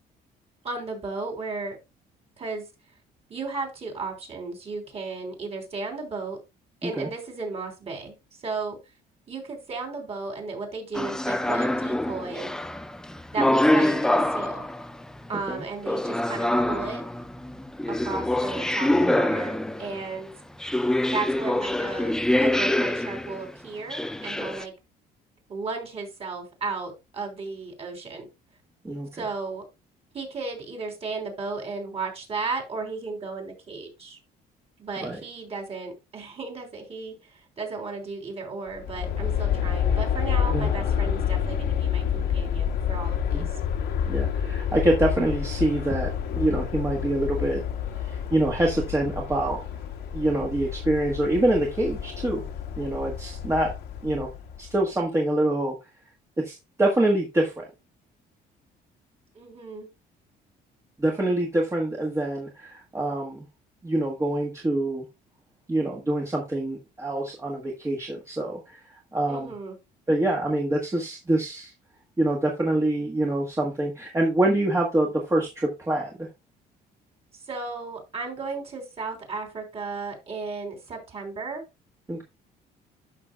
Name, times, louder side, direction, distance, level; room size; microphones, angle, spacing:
voice 1, 0.6-1.8 2.4-2.7 3.3-6.4 6.8-8.1 8.4-8.8 9.3-12.5 13.3-14.7 15.3-17.0 17.9-20.3 21.1-24.7 25.5-28.3 29.1-29.6 30.1-34.2 34.8-37.1 37.6-43.4 59.4-59.9 69.3-69.8 77.5-81.6, right 4 dB, 35° right, 3.4 m, -34 dB
sound 1, 10.9-15.1 15.9-20.0 20.6-23.4 23.9-24.6, left 1 dB, 5° left, 0.4 m, -25 dB
voice 2, 28.8-29.2 35.0-35.2 40.5-40.7 43.3-43.5 44.0-47.6 48.0-49.6 50.1-52.4 52.8-53.7 54.0-54.3 54.6-55.7 56.4-57.6 61.0-63.4 63.8-65.0 65.7-68.8 69.1-69.5 70.1-71.7 72.2-76.3 82.1-82.2, right 1 dB, 15° right, 1.5 m, -25 dB
Aircraft, 38.7-54.8, left 8 dB, 80° left, 1.7 m, -28 dB
12.0 x 6.0 x 2.3 m
cardioid pair, 110°, 17 cm